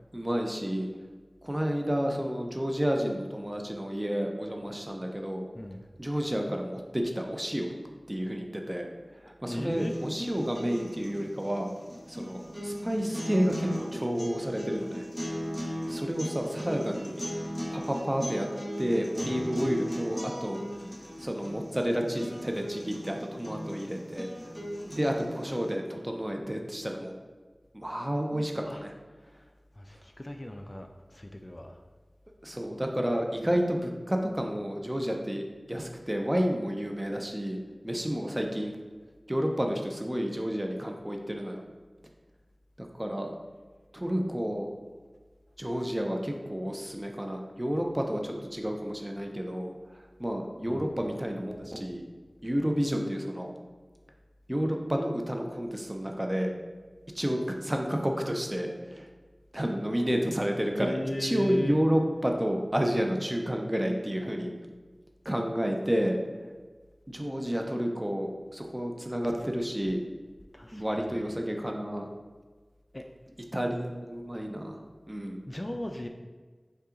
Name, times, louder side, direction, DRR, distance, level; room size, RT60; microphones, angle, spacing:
voice 1, 0.1-0.9 1.4-5.4 6.0-7.7 8.1-8.9 9.2-11.7 12.1-15.0 15.9-17.2 17.7-18.5 18.8-20.6 21.2-24.3 24.8-27.1 27.7-28.9 32.4-37.6 37.8-38.8 39.3-41.6 42.8-43.3 43.9-44.7 45.6-49.7 50.2-52.0 52.4-53.5 54.5-56.5 57.1-59.1 59.5-64.5 65.3-66.2 67.1-70.0 70.7-72.1 73.5-74.8 75.1-75.4, equal, 20° right, 2 dB, 0.5 m, -30 dB
voice 2, 9.5-10.0 19.2-19.5 28.3-28.9 29.2-29.5 29.7-31.8 50.6-50.9 60.8-61.8 69.3-69.4 70.5-71.3 72.9-73.0 75.5-76.1, left 1 dB, 35° left, 4 dB, 0.3 m, -37 dB
sound 1, 9.7-25.7, equal, 10° left, 1.2 m, -38 dB
5.6 x 2.3 x 3.7 m, 1.4 s
wide cardioid pair, 50°, 0 cm